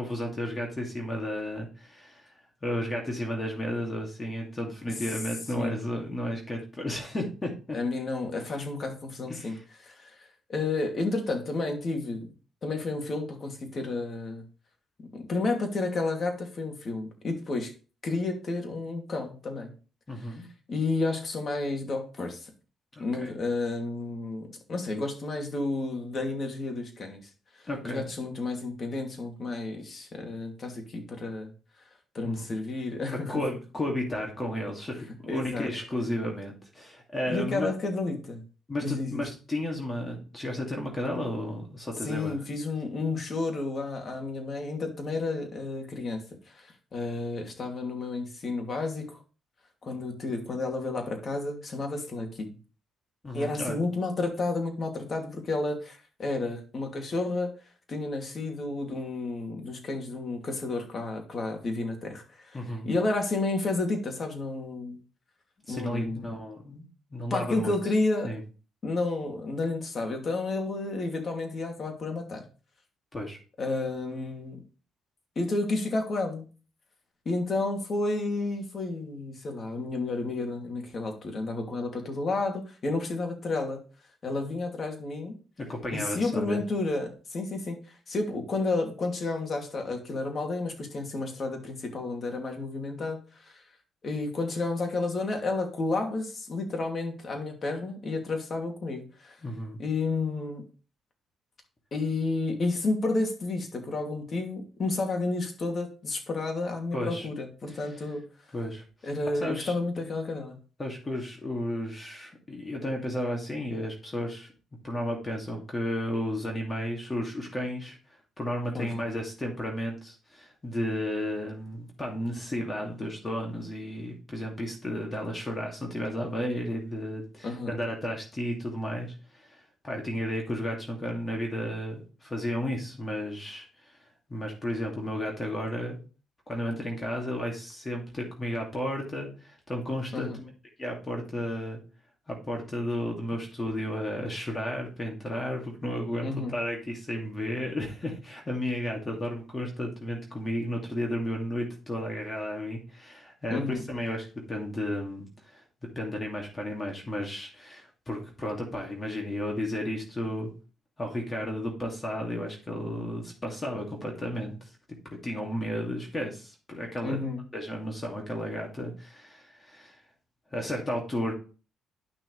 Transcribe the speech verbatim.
confusão ter os gatos em cima da... os gatos em cima das mesas ou assim, então definitivamente sim. não és, não és catpers. A mim não, faz-me um bocado de confusão, sim. Uh, entretanto, também tive, também foi um filme para conseguir ter, uh, primeiro para ter aquela gata foi um filme, e depois queria ter um cão também. Uhum. E acho que sou mais dog person. Okay. Uh, não sei, gosto mais do, da energia dos cães. Okay. Os gatos são muito mais independentes, são muito mais, uh, estás aqui para... para me servir. Para co- coabitar com eles, única e exclusivamente. Uh, e aquela mas, cadelita? Mas tu, mas tu tinhas uma... Chegaste a ter uma cadela ou só tens ela? Sim, fiz um, um choro à, à minha mãe, ainda também era uh, criança. Uh, estava no meu ensino básico, quando, te, quando ela veio lá para casa, chamava-se Lucky. Uhum. E era assim, muito maltratada, muito maltratada, porque ela era uma cachorra... tinha nascido de um, dos cães de um caçador que lá, que lá vivia na terra. Uhum. E ele era assim meio enfesadita, sabes? Não, Sim, não, não, não para aquilo que ele queria, não, não lhe interessava. Então ele eventualmente ia acabar por a matar. Pois. Um, então eu quis ficar com ela. E então foi, foi, sei lá, a minha melhor amiga naquela altura. Andava com ela para todo lado. Eu não precisava de trela. Ela vinha atrás de mim. Acompanhava-te. Se eu porventura... Sim, sim, sim. Se eu, quando, ela, quando chegávamos à estrada... Aquilo era uma aldeia, mas depois tinha assim uma estrada principal onde era mais movimentado. E quando chegávamos àquela zona, ela colava-se literalmente à minha perna e atravessava comigo. Uhum. E, e, e se me perdesse de vista por algum motivo, começava a ganir-se toda desesperada à minha pois. procura. Portanto, pois. Era, ah, sabes, eu gostava muito daquela cadela. Sabes que os, os... Eu também pensava assim, e as pessoas por norma pensam que os animais, os, os cães, por norma têm mais esse temperamento de, pá, necessidade dos donos e, por exemplo, isso de, de ela chorar se não estiveres à beira e de, uhum. de andar atrás de ti e tudo mais. Pá, eu tinha a ideia que os gatos nunca na vida faziam isso, mas, mas por exemplo, o meu gato agora, quando eu entro em casa, ele vai sempre ter comigo à porta, estão constantemente uhum. aqui à porta... à porta do, do meu estúdio a, a chorar para entrar, porque não aguento uhum. estar aqui sem beber. A minha gata dorme constantemente comigo, no outro dia dormiu a noite toda agarrada a mim. Uh, uhum. Por isso também eu acho que depende de, depende de animais para animais, mas porque pronto, pá, imagina eu dizer isto ao Ricardo do passado, eu acho que ele se passava completamente. Tipo, eu tinha um medo, esquece. Aquela, uhum. deixa a noção, aquela gata a certa altura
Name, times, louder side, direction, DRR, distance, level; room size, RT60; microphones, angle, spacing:
voice 1, 0.0-2.3 2.6-7.8 9.3-9.6 20.1-20.5 23.0-23.3 27.7-28.1 32.2-32.5 33.3-37.7 38.7-42.3 53.2-53.8 62.5-62.9 65.7-67.8 68.2-68.4 73.1-73.4 85.6-86.6 99.4-99.8 106.9-107.3 107.7-107.9 108.5-108.8 109.3-109.7 110.8-114.5 114.8-118.0 118.4-133.9 134.3-136.0 136.5-140.3 140.8-141.8 142.3-155.6 156.0-160.5 161.0-164.6 165.0-167.2 167.5-170.0 170.5-171.3, left 1 dB, 25° left, 0 dB, 2.4 m, -33 dB
voice 2, 7.7-9.6 9.8-12.3 12.6-14.4 15.1-17.7 18.0-19.7 20.7-22.5 23.0-27.3 27.8-31.5 32.1-33.4 35.3-35.7 37.3-38.4 38.8-39.2 42.0-46.2 46.5-49.2 49.8-52.6 53.3-57.5 57.9-62.6 62.8-65.0 65.7-66.2 67.3-68.3 68.8-72.4 73.6-74.6 75.4-76.4 77.2-83.8 84.2-85.3 85.9-87.8 88.1-93.6 94.0-99.4 99.8-100.6 101.9-108.2 109.0-110.6 118.7-118.9 127.4-127.7 140.1-140.4 146.2-146.6 153.5-153.8 167.0-167.4, left 3 dB, 45° left, 3 dB, 2.6 m, -31 dB
10.0 x 6.1 x 3.3 m, 0.36 s
cardioid pair, 90°, 0 cm